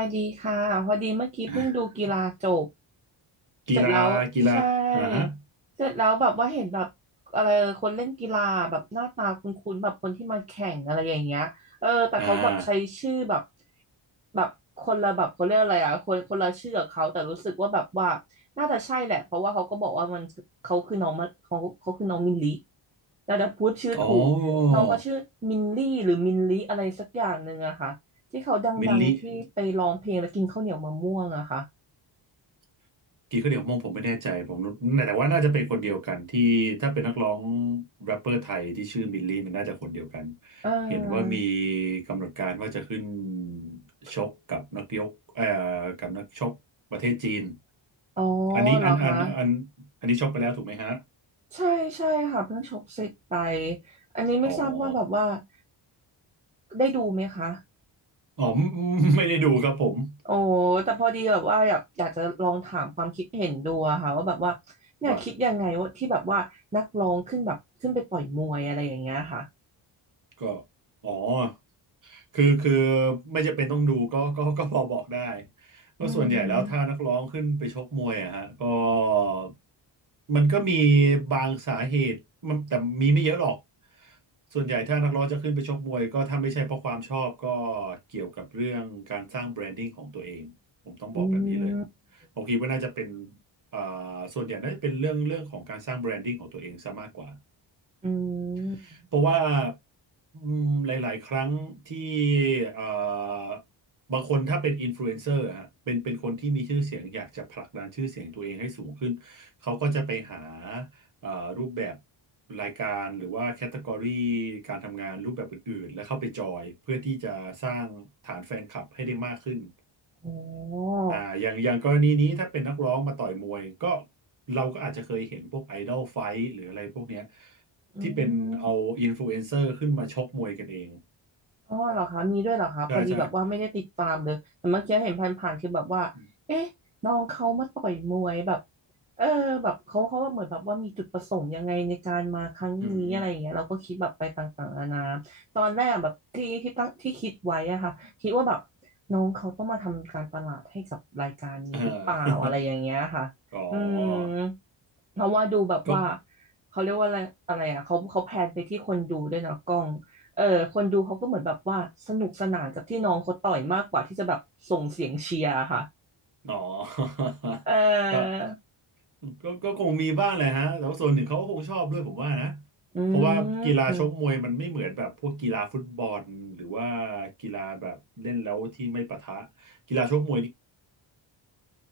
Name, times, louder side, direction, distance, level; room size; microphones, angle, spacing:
voice 1, 0.0-2.7 3.8-4.2 4.5-5.3 5.8-6.9 7.3-13.4 14.3-18.2 18.6-20.3 20.6-22.6 23.3-24.3 24.7-28.0 28.3-31.7 40.6-41.4 48.2-49.3 51.5-53.8 54.1-55.4 56.7-57.6 60.3-64.6 65.0-69.5 76.0-76.7 91.1-91.8 98.0-98.8 120.2-121.2 127.9-128.7 131.7-134.4 134.6-136.1 136.5-136.7 137.0-138.6 139.2-148.6 149.1-150.9 151.1-153.3 153.7-154.5 155.2-156.2 156.7-160.0 160.4-165.9 167.7-168.5 172.9-174.1, right 2 dB, 15° right, 0.5 m, -27 dB
voice 2, 3.7-4.7 4.9-5.4 12.2-12.7 23.9-25.0 28.8-29.2 33.3-46.6 46.9-47.6 48.5-49.6 50.0-51.0 54.4-55.0 58.4-60.1 65.0-65.2 70.4-70.6 71.0-71.5 72.0-79.5 80.3-83.6 84.5-90.5 90.9-91.7 92.4-93.3 93.7-97.4 98.8-99.7 100.3-103.6 104.1-110.9 111.2-112.0 112.5-119.7 121.1-124.0 124.5-127.5 128.0-131.0 132.9-133.3 142.8-143.2 151.7-152.5 153.5-154.3 155.9-156.0 166.4-167.6 168.1-168.3 169.2-172.6 173.1-180.5, right 3 dB, 40° right, 1.1 m, -27 dB
2.8 x 2.3 x 2.7 m
wide cardioid pair, 115°, 47 cm